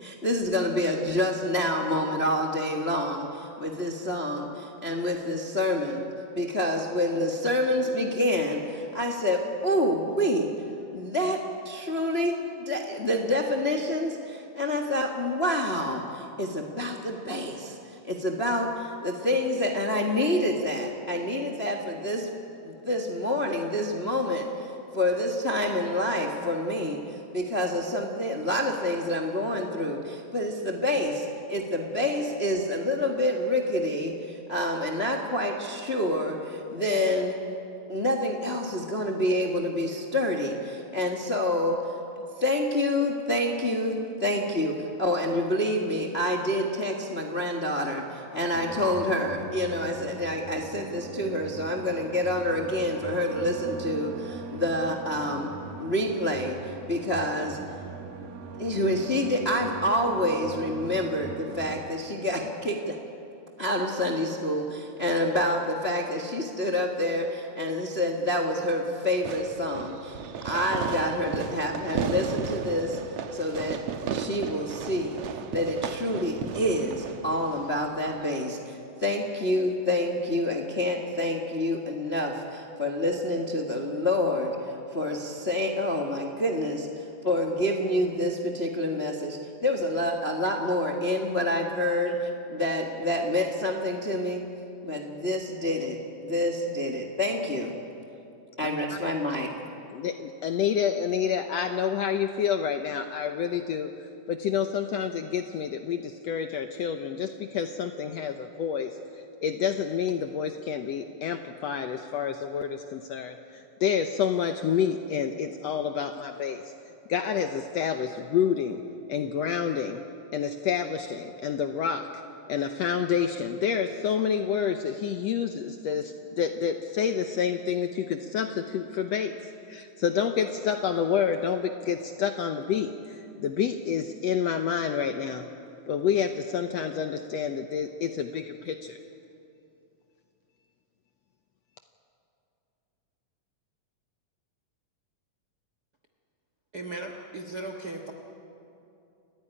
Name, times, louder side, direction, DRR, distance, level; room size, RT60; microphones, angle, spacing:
voice 1, 0.0-6.1 6.4-10.5 10.9-22.3 22.6-37.4 37.9-41.8 42.4-55.5 55.8-57.6 58.6-63.0 63.6-70.2 70.4-73.0 73.3-73.8 74.1-75.2 75.5-84.6 84.9-94.4 94.8-97.7 98.6-99.5, left 1 dB, 35° left, 2 dB, 0.9 m, -27 dB
sound 1, 48.5-61.9, right 5 dB, 85° right, 3.0 m, -41 dB
Fireworks, 69.2-78.3, right 7 dB, 65° right, 1.7 m, -35 dB
voice 2, 99.9-108.9 109.4-116.7 117.1-118.8 119.1-120.0 120.3-122.1 122.5-135.5 135.9-139.0, left 8 dB, 70° left, 7 dB, 1.6 m, -28 dB
voice 3, 146.7-148.1, right 2 dB, 45° right, 3 dB, 1.3 m, -37 dB
28.5 x 15.0 x 9.9 m, 2.7 s
omnidirectional pair, 3.8 m